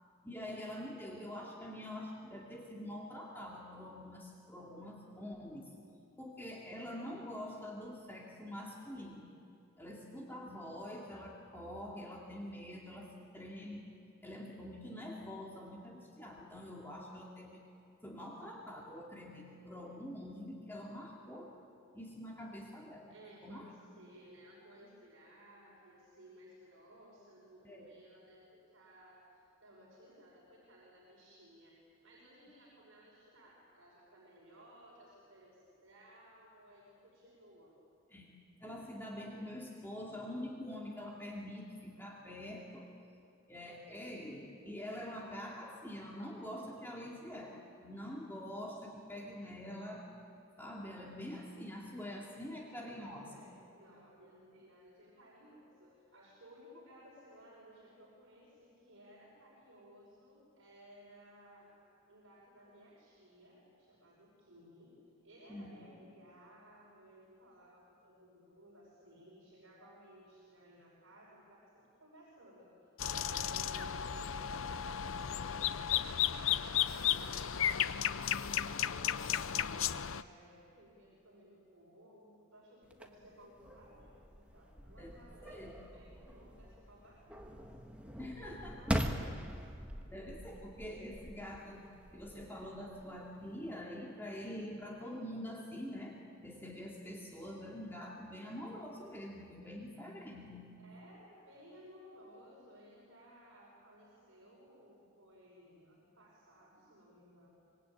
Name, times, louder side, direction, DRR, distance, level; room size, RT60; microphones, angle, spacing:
voice 1, 0.2-5.7 6.2-9.3 9.8-13.8 14.2-17.6 18.0-21.5 21.9-23.1 23.4-23.7 27.6-27.9 38.1-38.3 38.6-42.9 43.5-50.1 50.6-53.3 65.5-65.7 85.0-85.1 85.4-85.7 88.2-88.8 90.1-91.8 92.1-96.2 96.4-100.8, left 1 dB, 10° left, -3 dB, 2.4 m, -45 dB
voice 2, 23.1-23.7 24.0-37.8 52.9-61.7 62.1-72.7 73.1-77.4 77.9-87.7 88.3-89.6 100.8-107.5, equal, 75° right, -4 dB, 5.6 m, -59 dB
sound 1, 73.0-80.2, left 9 dB, 75° left, 0.6 m, -34 dB
sound 2, 82.8-93.8, equal, 5° right, 1.4 m, -43 dB
25.5 x 21.5 x 8.8 m, 2.7 s
head